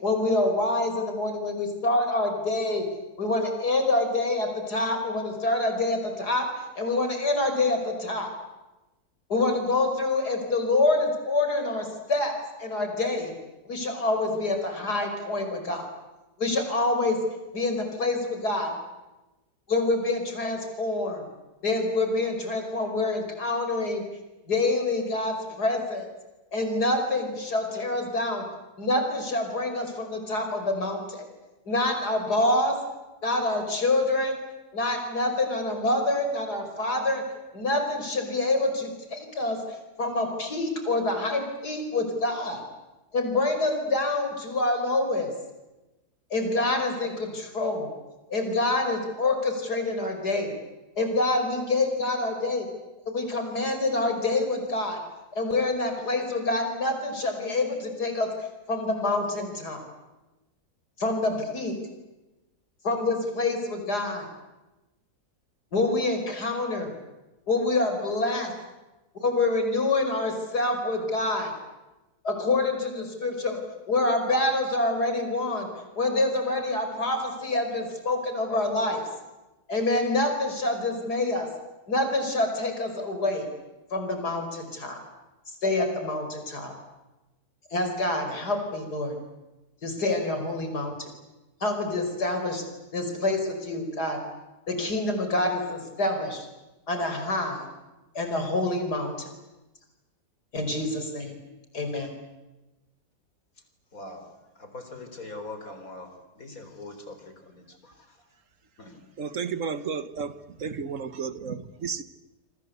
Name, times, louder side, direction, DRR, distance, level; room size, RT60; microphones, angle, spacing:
voice 1, 0.0-2.8 3.2-8.3 9.3-12.3 12.6-13.3 13.7-15.9 16.4-17.2 17.5-18.8 19.7-21.2 21.6-24.0 24.5-26.1 26.5-28.4 28.8-31.2 31.7-32.7 33.2-34.3 34.7-37.2 37.5-42.6 43.1-45.3 46.3-47.9 48.3-50.5 51.0-52.7 53.1-55.0 55.4-59.8 61.0-61.7 62.8-64.3 65.7-66.9 67.5-68.5 69.1-71.5 72.2-73.6 73.9-75.7 76.0-79.0 79.7-81.5 81.9-83.5 83.9-85.0 85.6-86.7 87.7-89.1 89.8-91.1 91.6-92.6 92.9-94.2 94.7-96.5 96.9-97.6 98.1-99.3 100.5-101.3 101.7-102.1, left 2 dB, 80° left, 5 dB, 5.7 m, -26 dB
voice 2, 103.9-104.2 104.6-106.1 106.4-108.0 108.8-109.0, left 2 dB, 60° left, 7 dB, 4.3 m, -42 dB
voice 3, 109.2-112.0, right 6 dB, 55° right, 13 dB, 1.7 m, -32 dB
29.0 x 24.0 x 8.3 m, 1.0 s
omnidirectional pair, 1.7 m